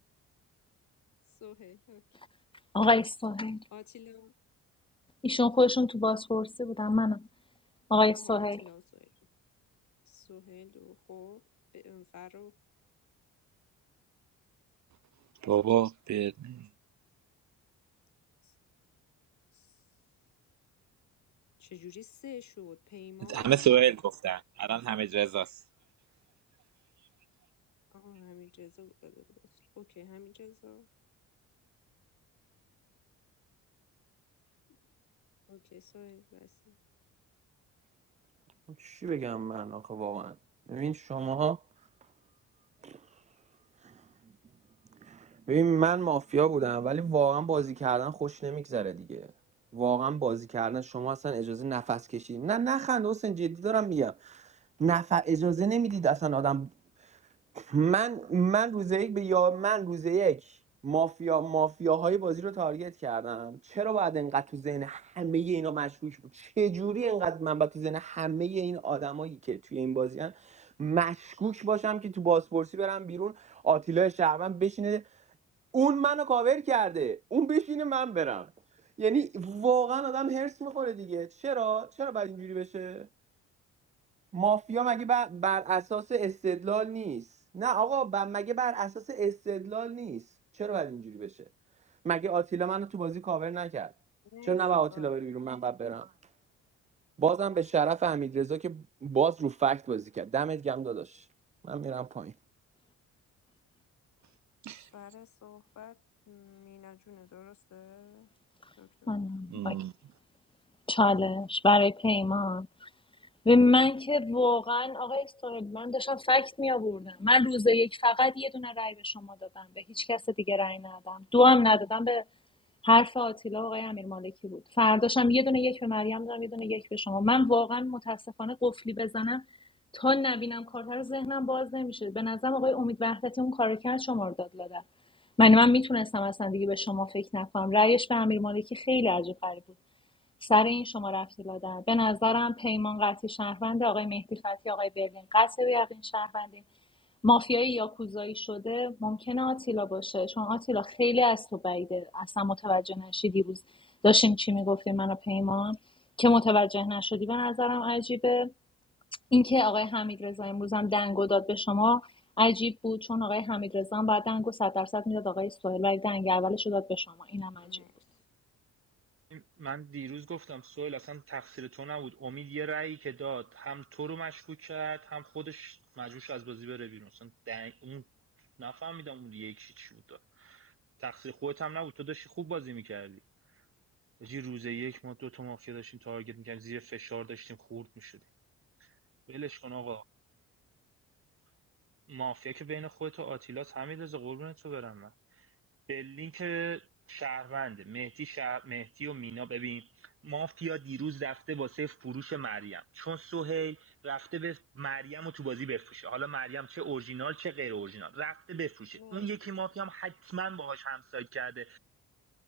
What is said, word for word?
سهیل اوکی. آقای سهیل. آتیلا. ایشون خودشون تو بازپرسی بودن. منم. آقای سهیل. آتیلا و سهیل. سهیل و خب فرخ. بابا برنی چجوری سه شد؟ پیمان همه سهیل گفتن، الان حمید رضاست. آها حمید رضا بود. اوکی حمید رضا. اوکی سهیل بسی. چی بگم من آخه واقعا. ببین شماها، ببین من مافیا بودم ولی واقعا بازی کردن خوش نمیگذره دیگه. واقعا بازی کردن شما اصلا اجازه نفس کشید. نه نخند حسین، جدی دارم میگم. نفس اجازه نمیدید اصلا آدم. من من روز یک به یا من روز یک مافیا مافیاهای بازی رو تارگت کردم. چرا باید اینقدر تو ذهن همه اینا مشکوک بود؟ چه جوری اینقدر من باید تو ذهن همه این آدمایی که توی این بازی ان مشکوک باشم که تو بازپرسی برم بیرون، آتیلا شهروند بشینه اون منو کاور کرده، اون بشینه من برم؟ یعنی واقعا آدم هرس میخوره دیگه. چرا چرا باید اینجوری بشه؟ مافیا مگه بر, بر اساس استدلال نیست؟ نه آقا مگه بر اساس استدلال نیست؟ چرا باید اینجوری بشه؟ مگه آتیلا منو تو بازی کاور نکرد؟ چرا نباید آتیلا بره بیرون من باید برم؟ بازم به شرف حمیدرضا که باز رو فکت بازی کرد. دمت گرم داداش. من میرم پایین. سر صحبت مینا جونه درسته؟ چالش برای پیمان. و من که واقعا آقای سهیل من داشتم فکت می آوردم. من روز یک فقط یه دونه رأی به شما دادم، به هیچ کس دیگه رأی ندادم. دو هم ندادم به حرف آتیلا و آقای امیرمالکی بود. فرداشم یه دونه یک به مریم دادم، یه دونه یک به شما. من واقعا متاسفانه قفلی بزنم تا نبینم کارتا رو ذهنم باز نمیشه. به نظرم آقای امید وحدتی اون کارو کرد، شما رو داد لادن. من من میتونستم اصلا دیگه به شما فکر نکنم. رأیش به امیرمالکی خیلی عجیب غریب بود. سر این شما رفتی لادن. به نظرم پیمان قطعی شهرونده، آقای مهدی فتحی، آقای برلین قطعی به یقین شهرونده. مافیای یاکوزایی شده ممکنه آتیلا باشه، چون آتیلا خیلی از تو بعیده اصلا متوجه نشی. دیروز داشتیم چی میگفتیم من و پیمان که متوجه نشدی. به نظرم عجیبه. اینکه آقای حمیدرضا امروز هم دنگو داد به شما عجیب بود، چون آقای حمیدرضا هم بعد دنگو صد درصد میداد آقای سهیل، ولی دنگ اولش رو داد به شما. اینم عجیب بود. من دیروز گفتم سهیل اصلا تقصیر تو نبود. امید یه رأیی که داد هم تو رو مشکوک کرد، هم خودش مجبورش از بازی بره بیرون. اصلا دنگ اون نفهمیدم اون یکی چی بود. تقصیر خودت هم نبود، تو داشتی خوب بازی میکردی. یه روز یک ما دو تا مافیا داشتیم تارگت میکردیم، زیر فشار داشتیم خورد میشدیم. ولش کن آقا. مافیا که بین خودت و آتیلاس. حمیدرضا قربونت تو برم. من برلین که شهرونده، مهدی شهر... مهدی و مینا. ببین مافیا دیروز رفته واسه فروش مریم، چون سهیل رفته به مریم رو تو بازی بفروشه. حالا مریم چه اورجینال چه غیر اورجینال رفته بفروشه. اون یکی مافیا هم حتما باهاش همسایت کرده.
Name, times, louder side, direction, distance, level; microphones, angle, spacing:
voice 1, 1.3-2.0 3.7-4.3 8.1-9.1 10.0-11.4 11.7-12.6 19.5-19.8 21.6-23.7 27.9-30.9 35.5-36.8 94.3-95.2 104.9-108.3 108.8-109.3 167.6-167.9 208.9-209.3, left 10 dB, 65° left, 6.6 m, -50 dB
voice 2, 2.7-3.6 5.2-7.2 7.9-8.6 109.1-109.8 110.9-112.9 113.5-120.2 120.5-122.2 122.8-129.4 129.9-134.8 135.4-139.6 140.4-146.5 147.2-153.6 154.0-155.8 156.2-158.5 159.3-162.1 162.4-167.1 167.3-167.8, left 2 dB, 15° left, 2.0 m, -27 dB
voice 3, 15.4-16.7 23.3-24.0 24.2-25.5 104.6-104.8 109.5-109.9, right 11 dB, 70° right, 2.4 m, -27 dB
voice 4, 38.8-40.3 40.7-41.6 42.8-43.0 43.8-43.9 45.0-49.3 49.7-56.7 57.0-57.2 57.5-75.0 75.7-78.5 79.0-83.1 84.3-90.3 90.5-91.4 92.0-93.9 94.5-96.1 97.2-101.3 101.6-102.3, right 7 dB, 25° right, 0.4 m, -29 dB
voice 5, 169.3-178.0 178.6-180.7 181.0-183.2 184.2-188.2 189.3-190.0 192.1-195.1 195.9-211.8, right 7 dB, 45° right, 7.4 m, -38 dB
cardioid pair, 90°, 30 cm